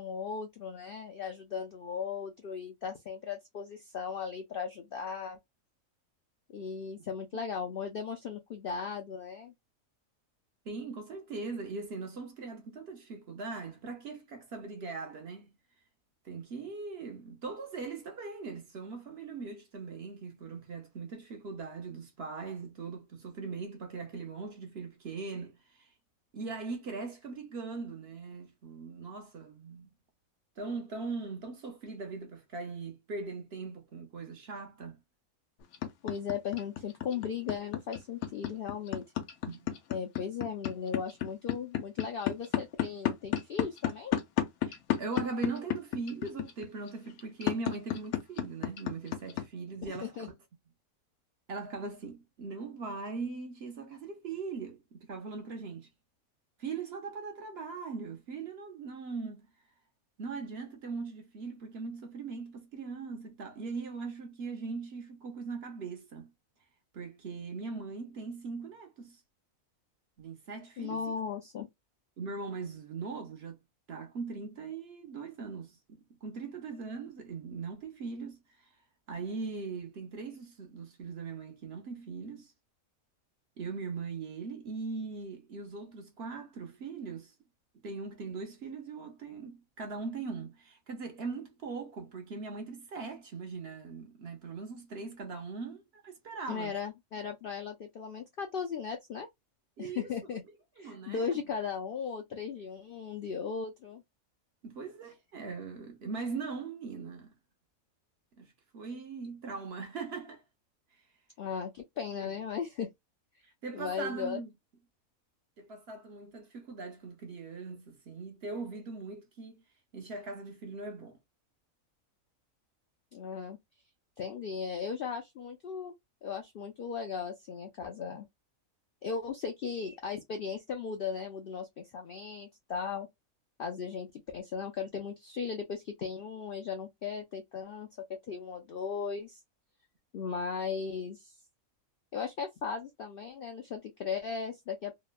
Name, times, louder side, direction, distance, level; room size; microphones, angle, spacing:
voice 1, 0.0-5.4 6.5-9.5 36.0-39.0 39.9-44.1 49.8-50.3 70.8-71.7 96.5-99.3 99.8-100.4 100.8-104.0 111.4-112.9 113.7-114.4 123.1-123.6 124.2-125.9 126.2-128.3 129.0-133.1 133.6-134.1 134.3-137.9 138.3-139.4 140.1-141.3 142.1-144.9, left 6 dB, 65° left, 0.5 m, -37 dB
voice 2, 10.7-15.5 16.2-25.9 26.3-29.9 30.6-35.0 39.5-39.7 44.7-50.2 51.5-55.9 56.6-59.5 60.2-66.3 66.9-69.2 70.2-71.2 72.2-73.6 73.9-78.7 79.1-82.5 83.6-87.3 87.8-96.7 99.8-100.1 100.8-101.4 104.6-107.3 108.4-110.4 112.2-112.3 113.4-114.5 115.6-119.6 119.9-121.2, right 4 dB, 55° right, 0.8 m, -40 dB
sound 1, 35.6-49.4, left 11 dB, 85° left, 1.1 m, -31 dB
3.0 x 2.1 x 2.4 m
omnidirectional pair, 1.5 m